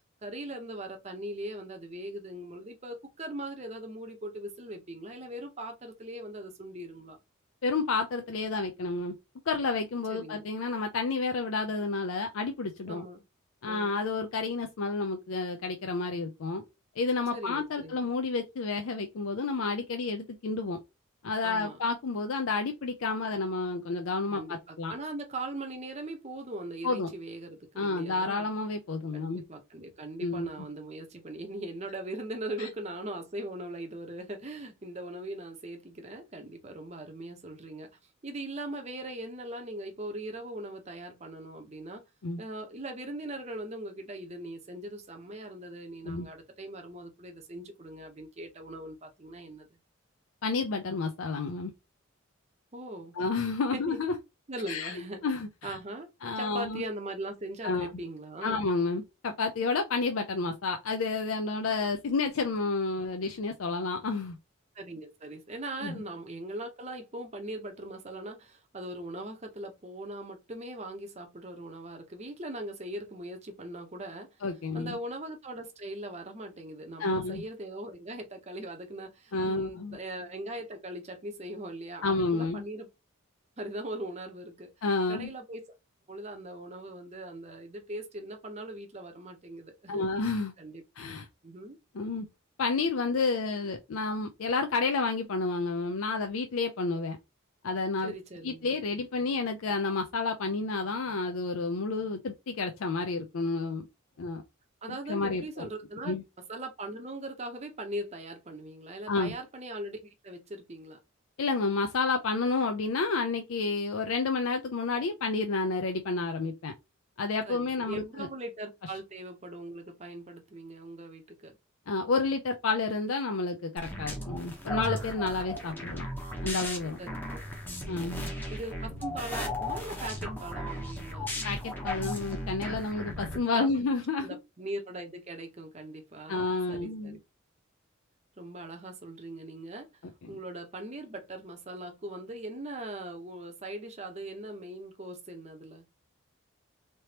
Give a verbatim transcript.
கறியில இருந்து வர தண்ணீலயே வந்து அது வேகுதுங்கும் பொழுது, இப்ப குக்கர் மாதிரி ஏதாவது மூடி போட்டு விசில் வைப்பீங்களா? இல்ல வெறும் பாத்திரத்திலேயே வந்து அது சுண்டிருங்களா? வெறும் பாத்திரத்திலேயே தான் வைக்கணும் மேம். குக்கர்ல வைக்கும்போது சரிங்க. பார்த்தீங்கன்னா, நம்ம தண்ணி வேற விடாததுனால அடி பிடிச்சிடும். ஆமா. ஆ ஓ! அது ஒரு கரிகின ஸ்மெல் நமக்கு கிடைக்கிற மாரி இருக்கும். இது நம்ம சரிங்க, பாத்திரத்தில சரிங்க. மூடி வச்சு வேக வைக்கும்போது, நம்ம அடிக்கடி எடுத்து கிண்டுவோம். அத ஆமா. பார்க்கும்போது அந்த அடி பிடிக்காம அத நம்ம கொஞ்சம் கவனமா கண்டிப்பா. பார்த்துக்கலாம். ஆனா அந்த கால் மணி நேரமே போதும் அந்த போதும். இறைச்சி வேகறதுக்கு ஆ இல்லையா? தாராளமாவே போதும் மேம். கண்டிப்பா, கண்டி கண்டிப்பா ம். நான் வந்து முயற்சி பண்ணி இனி என்னோட விருந்தினர்களுக்கு நானும் அசைவ உணவுல இது ஒரு இந்த உணவையும் நான் சேர்த்திக்கிறேன். கண்டிப்பா ரொம்ப அருமையா சொல்றீங்க. இது இல்லாம வேற என்னலாம் நீங்க இப்போ ஒரு இரவு உணவு தயார் பண்ணணும் அப்டின்னா, ம். அ இல்ல விருந்தினர்கள் வந்து உங்ககிட்ட "இது நீ செஞ்சது செம்மையா இருந்தது. நீ நாங்க ம். அடுத்த டைம் வரும்போது கூட இத செஞ்சு குடுங்க" அப்டின்னு கேட்ட உணவுன்னு பார்த்தீங்கன்னா என்னது? பன்னீர் பட்டர் மசாலாங்க மேம். ஓ! ஆ. சொல்லுங்க. ஆஹா. ஆம். சப்பாத்தி அந்த மாரிலாம் செஞ்சு ஆ. அத வைப்பீங்களா? ஆமாங்க மேம். சப்பாத்தியோட பன்னீர் பட்டர் மசா அது அது என்னோட சிக்னேச்சர் ம் டிஷ்னே சொல்லலாம். சரிங்க, சரி. ச ஏன்னா ம். நம் எங்களுக்கெல்லாம் இப்பவும் பன்னீர் பட்டர் மசாலானா, அது ஒரு உணவகத்துல போனா மட்டுமே வாங்கி சாப்பிடுற ஒரு உணவா இருக்கு. வீட்ல நாங்க செய்யறக்கு முயற்சி பண்ணா கூட, ஓகேங்க. அந்த உணவகத்தோட ஸ்டைல்ல வரமாட்டேங்குது. ஆ. நம்ம செய்யறது ஏதோ வெங்காய தக்காளி வதக்குன ஆ. ம் த வெங்காய தக்காளி சட்னி செய்வோம் இல்லையா? ஆமாங்க அதுக்குள்ள மேம். பன்னீர மாரி தான் ஒரு உணர்வு இருக்கு. ஆ. கடையில போய் சாப்பிடும்பொழுது அந்த உணவு வந்து அந்த இது டேஸ்ட் என்ன பண்ணாலும் வீட்ல வரமாட்டேங்குது. ஆ. கண்டிப்பா. ம்ஹ்ம். ம். பன்னீர் வந்து நாம் எல்லாரும் கடையில வாங்கி பண்ணுவாங்க மேம். நான் அத வீட்லயே பண்ணுவேன். அத நான் சரி, சரிங்க. வீட்லயே ரெடி பண்ணி எனக்கு அந்த மசாலா பண்ணினா தான் அது ஒரு முழு திருப்தி கிடைச்ச மாரி இருக்கும். அ அதாவது இருக்கிற மாரி எப்படி இருக்கும். சொல்றதுன்னா, ம். மசாலா பண்ணணுங்கிறதுக்காகவே பன்னீர் தயார் பண்ணுவீங்களா? இல்ல ஆ. தயார் பண்ணி ஆல்ரெடி வீட்ல வச்சிருப்பீங்களா? இல்லங்க மசாலா பண்ணணும் அப்டின்னா, அன்னைக்கு ஒரு ரெண்டு மணி நேரத்துக்கு முன்னாடி பன்னீர் நானு ரெடி பண்ண ஆரம்பிப்பேன். அது சரி, எப்பவுமே சரி. நம்மளுக்கு எவ்வளவு லிட்டர் ஃப்ரெஷ் பால் தேவைப்படும் உங்களுக்கு பயன்படுத்துவீங்க உங்க வீட்டுக்கு? அ ஒரு லிட்டர் பால் இருந்தா நம்மளுக்கு கரெக்ட்டா இருக்கும். ஒரு நாலு பேர் நல்லாவே சாப்பிடலாம். அந்த அளவு வரும். சரி, சரி. ஆ. இது பசும் பாலா இருக்குமா? இல்ல பாக்கெட் பாலா வாங்குவீங்களா? பாக்கெட் பால் தான் சென்னையில நம்மளுக்கு பசும்பால் அந்த பன்னீரோட இது கிடைக்கும் கண்டிப்பா. ஆ. சரி, சரி. ரொம்ப அழகா சொல்றீங்க நீங்க. ஓகே. உங்களோட பன்னீர் பட்டர் மசாலாக்கு வந்து என்ன ஒ சைட் டிஷ் அது என்ன மெயின் கோர்ஸ் என்ன அதுல?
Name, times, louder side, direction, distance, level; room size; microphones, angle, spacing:
voice 1, 0.2-7.2 10.1-10.5 12.9-13.2 13.7-13.9 17.3-18.1 21.4-21.8 24.3-28.5 29.1-42.0 42.4-49.7 52.7-53.2 53.7-54.0 54.5-55.2 55.6-56.1 56.4-58.6 64.7-74.4 74.7-82.9 83.6-84.7 85.1-85.6 86.1-90.1 90.6-90.8 91.4-91.8 98.0-98.7 104.8-111.0 117.4-121.6 127.0-127.4 127.9-128.1 128.5-131.4 133.3-133.7 134.2-137.2 138.4-139.9 140.3-145.9, right 1 dB, 30° right, 0.7 m, -40 dB
voice 2, 7.6-9.1 9.5-13.0 13.6-16.6 17.0-20.8 21.2-24.9 26.8-27.1 27.8-29.4 30.2-30.5 32.6-32.7 42.2-42.4 46.0-46.3 50.4-51.7 53.1-54.2 54.7-55.0 55.2-55.8 56.2-56.8 57.6-57.9 58.4-64.4 65.8-66.0 74.4-75.0 77.0-77.4 79.3-80.0 82.0-82.6 84.8-85.3 89.9-90.5 91.0-91.3 91.9-92.3 92.6-97.2 97.6-98.1 98.4-103.8 104.2-104.4 105.1-105.7 106.1-106.2 109.1-109.3 111.4-116.7 117.2-118.3 121.9-126.1 126.4-127.0 127.9-128.3 131.4-134.4 136.3-137.2 140.3-140.4, left 3 dB, 80° left, 0.5 m, -30 dB
sound 1, 123.8-133.4, left 1 dB, 10° left, 0.8 m, -36 dB
3.3 x 2.9 x 2.8 m
head